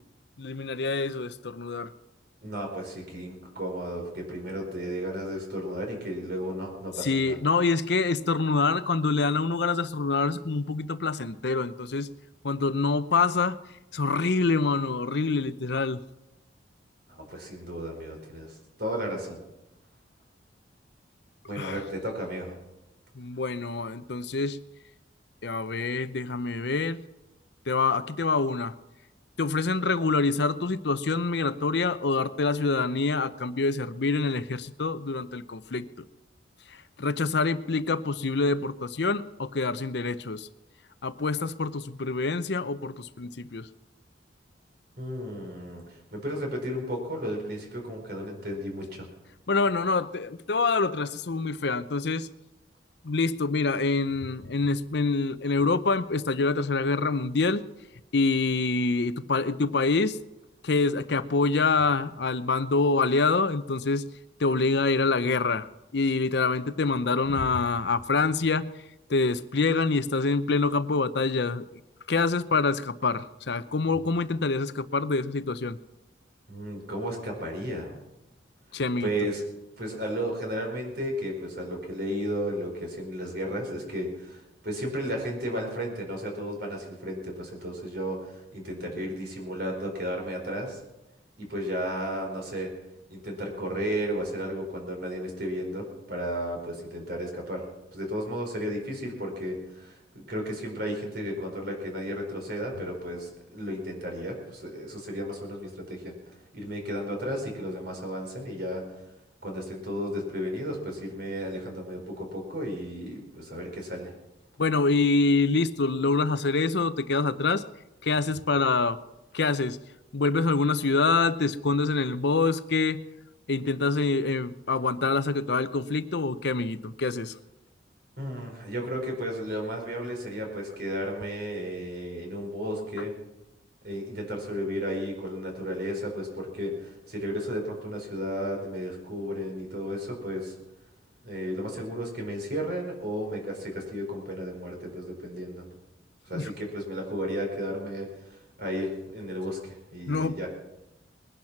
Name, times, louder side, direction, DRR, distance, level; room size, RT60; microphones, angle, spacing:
voice 1, 0.4-1.9 7.0-12.1 12.4-13.6 13.9-16.0 21.6-21.8 23.2-24.6 25.4-27.0 27.7-28.7 29.4-35.9 36.7-40.5 41.0-43.7 49.5-52.3 53.0-57.6 58.1-60.2 60.6-64.0 64.4-65.7 65.9-68.7 69.1-71.7 72.1-75.8 78.7-79.1 114.6-117.6 118.0-119.0 119.3-119.8 120.1-123.0 123.5-127.3 146.3-146.5 150.1-150.4, left 3 dB, 65° left, 13 dB, 0.7 m, -26 dB
voice 2, 2.4-7.3 17.1-19.4 21.5-22.6 45.0-49.1 76.5-78.0 79.0-79.4 79.8-90.8 91.4-92.7 93.1-97.7 97.9-106.1 106.5-108.8 109.4-114.1 128.2-133.1 133.8-140.5 141.2-145.6 146.2-150.5, equal, 60° right, 1 dB, 4.6 m, -33 dB
21.0 x 10.5 x 6.0 m, 0.97 s
head